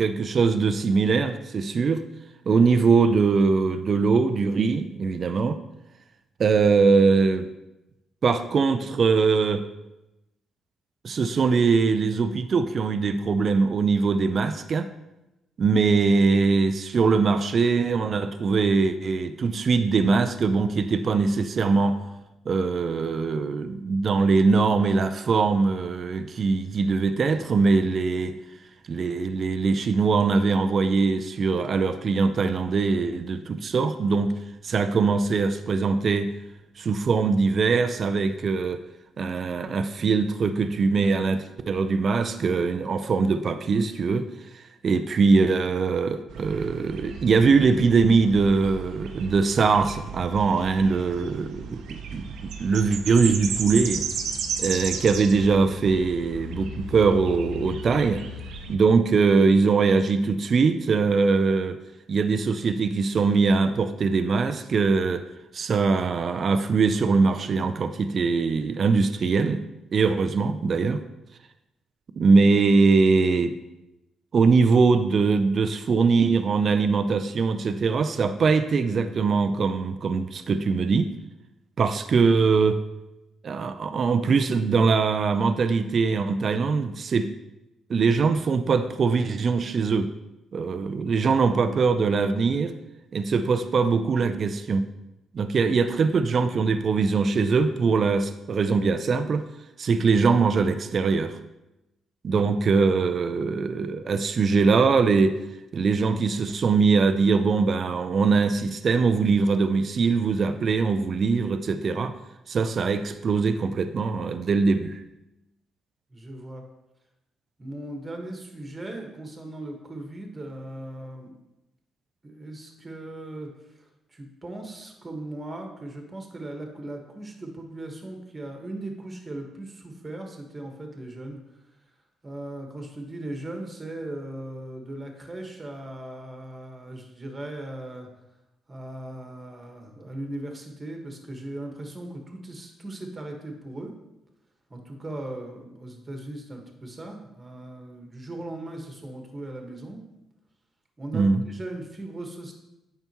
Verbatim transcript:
quelque chose de similaire, c'est sûr, au niveau de, de l'eau, du riz, évidemment. Euh, par contre, euh, ce sont les, les hôpitaux qui ont eu des problèmes au niveau des masques, mais sur le marché, on a trouvé tout de suite des masques bon, qui n'étaient pas nécessairement euh, dans les normes et la forme euh, qui, qui devaient être, mais les, les, les, les Chinois en avaient envoyé sur, à leurs clients thaïlandais de toutes sortes. Donc, ça a commencé à se présenter sous formes diverses avec euh, un, un filtre que tu mets à l'intérieur du masque en forme de papier, si tu veux. Et puis, euh, euh, il y avait eu l'épidémie de, de SARS avant, hein, le, le virus du poulet, euh, qui avait déjà fait beaucoup peur aux, aux Thaïs. Donc, euh, ils ont réagi tout de suite. Euh, il y a des sociétés qui se sont mises à importer des masques. Euh, ça a afflué sur le marché en quantité industrielle, et heureusement d'ailleurs. Mais au niveau de, de se fournir en alimentation, et cetera, ça n'a pas été exactement comme, comme ce que tu me dis, parce que, en plus, dans la mentalité en Thaïlande, c'est, les gens ne font pas de provisions chez eux. Euh, les gens n'ont pas peur de l'avenir et ne se posent pas beaucoup la question. Donc, il y, y a très peu de gens qui ont des provisions chez eux pour la raison bien simple, c'est que les gens mangent à l'extérieur. Donc, euh, à ce sujet-là, les, les gens qui se sont mis à dire, bon, ben, on a un système, on vous livre à domicile, vous appelez, on vous livre, et cetera. Ça, ça a explosé complètement dès le début. Je vois. Mon dernier sujet concernant le Covid, euh, est-ce que tu penses comme moi que je pense que la, la, la couche de population qui a, une des couches qui a le plus souffert, c'était en fait les jeunes. Euh, quand je te dis les jeunes, c'est euh, de la crèche à, je dirais, à, à, à l'université, parce que j'ai l'impression que tout, est, tout s'est arrêté pour eux. En tout cas, euh, aux États-Unis, c'est un petit peu ça. Euh, du jour au lendemain, ils se sont retrouvés à la maison. On a mmh. déjà une fibre sociale.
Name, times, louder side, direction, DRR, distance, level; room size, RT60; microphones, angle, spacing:
voice 1, 0.0-2.0 2.5-5.6 6.4-7.5 8.2-9.6 11.0-14.9 15.6-22.0 22.5-28.3 28.9-34.4 34.6-36.3 36.8-38.8 39.2-44.3 44.5-54.1 54.6-58.3 58.7-61.8 62.1-65.2 65.5-69.6 69.9-71.0 72.2-73.6 74.3-81.1 81.8-82.8 83.4-87.3 87.9-90.1 90.5-92.7 93.1-94.9 95.3-99.4 99.8-101.4 102.2-105.4 105.7-112.1 112.5-115.0 151.1-151.4, right 4 dB, 50° right, 9 dB, 0.5 m, -22 dB
sound 1, 46.3-58.8, right 5 dB, 80° right, 0.8 m, -35 dB
voice 2, 116.1-116.6 117.6-121.4 122.2-131.6 132.2-138.1 138.7-143.9 144.7-150.0 151.0-152.5, right 1 dB, 25° right, 2 dB, 1.5 m, -38 dB
9.1 x 5.7 x 3.0 m, 0.94 s
cardioid pair, 90°, 0 cm